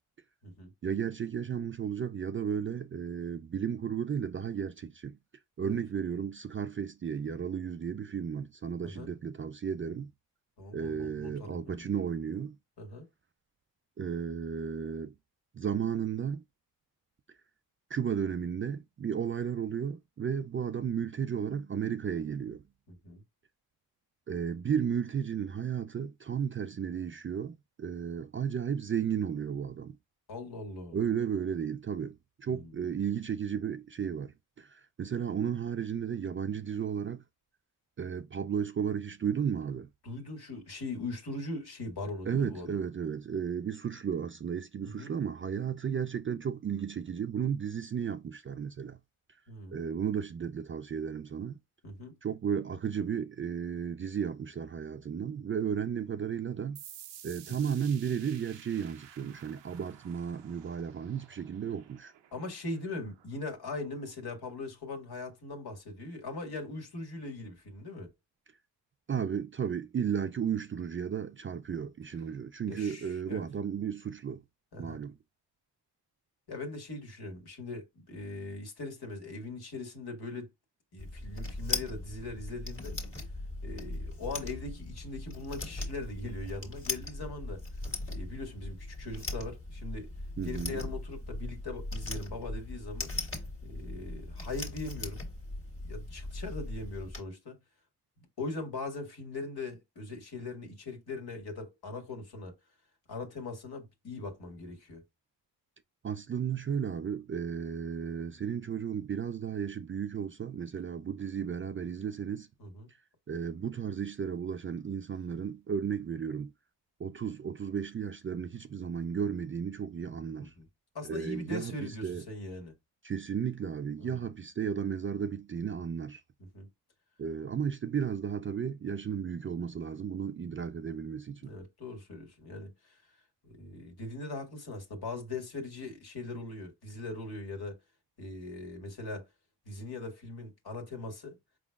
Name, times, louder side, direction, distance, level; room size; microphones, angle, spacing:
voice 1, 0.8-5.2 5.6-10.1 10.7-12.6 14.0-15.1 15.5-16.4 17.9-22.6 24.3-30.0 30.9-34.3 34.6-37.2 38.0-39.9 42.3-49.0 49.7-51.6 52.2-56.8 57.2-62.1 69.1-74.4 74.8-75.1 90.4-90.8 106.0-112.5 113.3-116.5 117.0-120.5 121.0-122.2 123.0-126.2 127.2-131.5, right 7 dB, 30° right, 0.4 m, -34 dB
voice 2, 10.6-11.9 12.8-13.1 22.9-23.2 30.3-31.0 32.5-32.7 40.0-42.8 44.8-45.1 49.5-50.0 51.8-52.2 57.5-57.6 62.3-68.1 72.7-73.5 74.7-75.0 76.5-80.5 80.9-83.0 83.6-87.6 88.1-90.1 90.4-93.1 93.6-95.2 95.8-97.6 98.4-102.6 103.1-105.0 112.6-112.9 120.4-120.7 120.9-122.7 124.0-124.2 126.4-126.7 131.4-133.0 133.4-137.8 138.2-139.3 139.7-141.4, left 2 dB, 60° left, 1.9 m, -40 dB
sound 1, 56.8-64.1, right 10 dB, 90° right, 0.7 m, -53 dB
sound 2, 81.0-97.2, left 2 dB, 30° left, 1.8 m, -39 dB
4.9 x 3.7 x 2.4 m
supercardioid pair, 50°, 42 cm